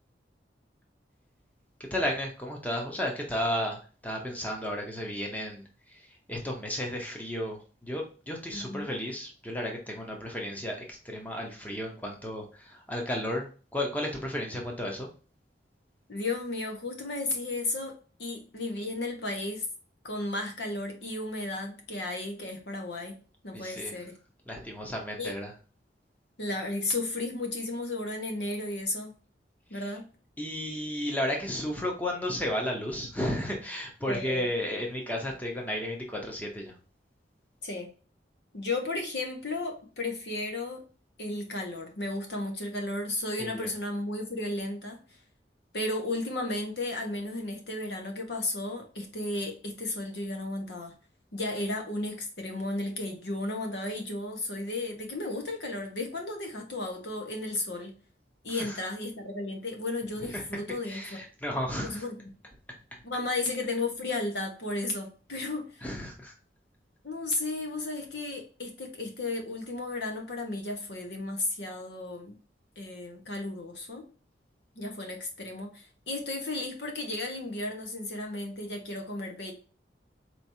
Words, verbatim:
¿Qué tal, Agnes? ¿Cómo estás? Vos sabés que estaba, estaba pensando ahora que se vienen estos meses de frío. Yo, yo estoy súper feliz. Yo la verdad que tengo una preferencia extrema al frío en cuanto al calor. ¿Cuál, cuál es tu preferencia en cuanto a eso? Dios mío, justo me decís eso y viví en el país con más calor y humedad que hay, que es Paraguay. No Y puede sí, ser. lastimosamente, Y ¿verdad? la, verdad, sufrís muchísimo seguro en enero y eso, ¿verdad? Y la verdad que sufro cuando se va la luz, Eh, porque en mi casa estoy con aire veinticuatro siete ya. sí. Yo, por ejemplo, prefiero el calor. Me gusta mucho el calor. Soy una Sí. persona muy friolenta. Pero últimamente, al menos en este verano que pasó, este, este sol yo ya no aguantaba. Ya era un extremo en el que yo no aguantaba y yo soy de, de que me gusta el calor. ¿Ves cuando dejas tu auto en el sol y entras y está caliente? Bueno, yo disfruto de eso. No. No sé por qué. Mamá dice que tengo frialdad por eso, pero no sé, vos sabés que este, este último verano para mí ya fue demasiado eh, caluroso. Ya fue un extremo. Y estoy feliz porque llega el invierno, sinceramente. Ya quiero comer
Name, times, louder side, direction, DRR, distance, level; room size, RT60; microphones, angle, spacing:
voice 1, 1.9-15.1 23.5-23.9 24.5-25.5 29.7-29.8 30.4-36.7 43.4-43.7 58.5-58.8 60.2-60.4 60.9-62.0 65.8-66.3, left 1 dB, 10° left, 0 dB, 0.9 m, -33 dB
voice 2, 8.5-8.9 16.1-19.7 20.0-23.2 23.4-24.2 25.2-25.4 26.4-29.1 29.7-30.1 34.0-34.5 37.6-37.9 38.5-40.8 41.2-45.0 45.7-50.9 51.3-58.0 58.4-61.2 61.8-62.3 63.0-65.8 67.0-72.4 72.8-74.0 74.7-79.5, left 2 dB, 75° left, 3 dB, 1.1 m, -34 dB
4.4 x 3.1 x 2.7 m, 0.37 s
head